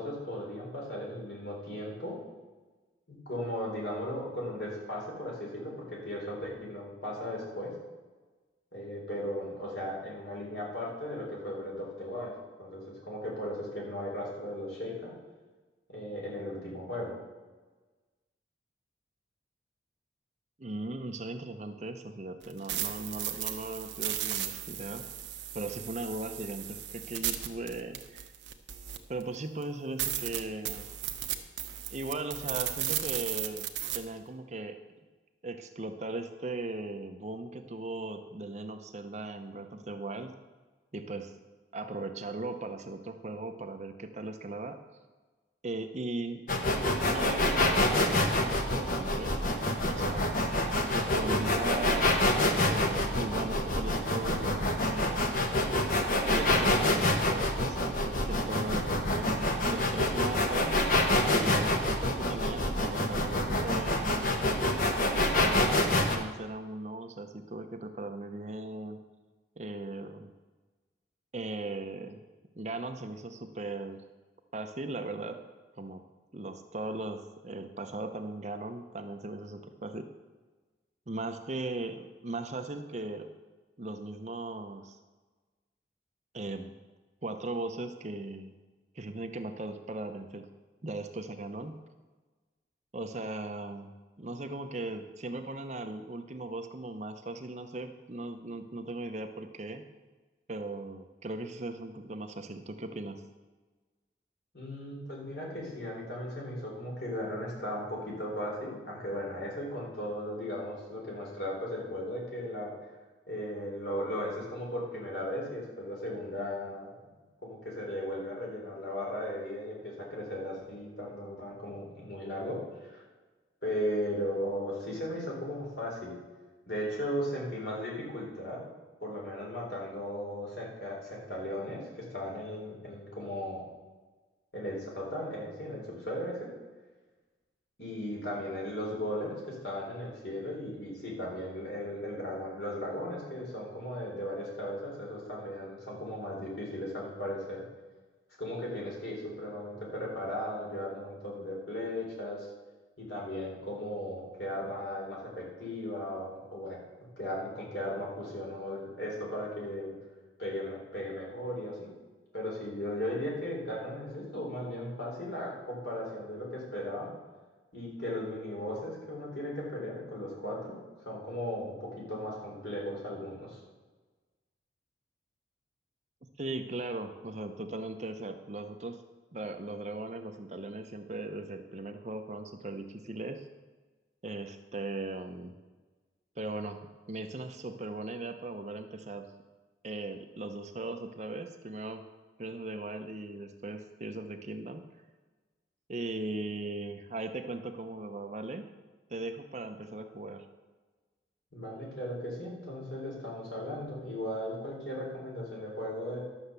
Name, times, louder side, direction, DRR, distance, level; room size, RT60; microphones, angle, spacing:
voice 1, 0.0-2.2 3.3-7.7 8.7-12.3 12.6-15.1 15.9-17.1 104.5-112.7 113.3-116.9 117.4-123.0 123.6-126.1 126.7-128.6 129.0-133.6 134.5-136.5 137.8-147.6 148.4-152.5 153.0-156.8 157.2-159.9 160.4-161.9 162.3-167.1 167.7-170.8 171.1-173.6 201.5-206.2, left 1 dB, 65° left, -3 dB, 3.9 m, -37 dB
voice 2, 20.6-25.1 25.5-28.3 29.1-30.9 31.9-33.7 33.9-34.8 35.4-40.3 40.9-41.3 41.7-44.8 45.6-46.4 47.0-49.4 49.8-50.5 50.9-52.1 52.7-55.3 56.2-60.8 61.3-64.6 65.1-65.7 66.1-69.0 69.6-70.3 71.3-72.2 72.6-74.0 74.5-75.4 75.7-76.0 76.3-80.1 81.1-83.3 83.8-85.0 86.3-86.7 87.2-88.5 88.9-90.5 90.8-91.8 92.9-93.9 94.2-99.8 100.5-103.2 176.4-179.0 179.3-183.5 184.2-185.5 186.4-189.3 189.8-192.0 192.4-194.9 195.9-198.7 199.1-200.5, right 2 dB, 40° right, 7 dB, 0.7 m, -38 dB
sound 1, 22.4-29.2 29.6-29.7 30.0-34.0, right 11 dB, 75° right, 0.9 m, -35 dB
sound 2, 46.5-66.2, left 1 dB, 45° left, 1.1 m, -27 dB
11.5 x 7.1 x 6.7 m, 1.3 s
head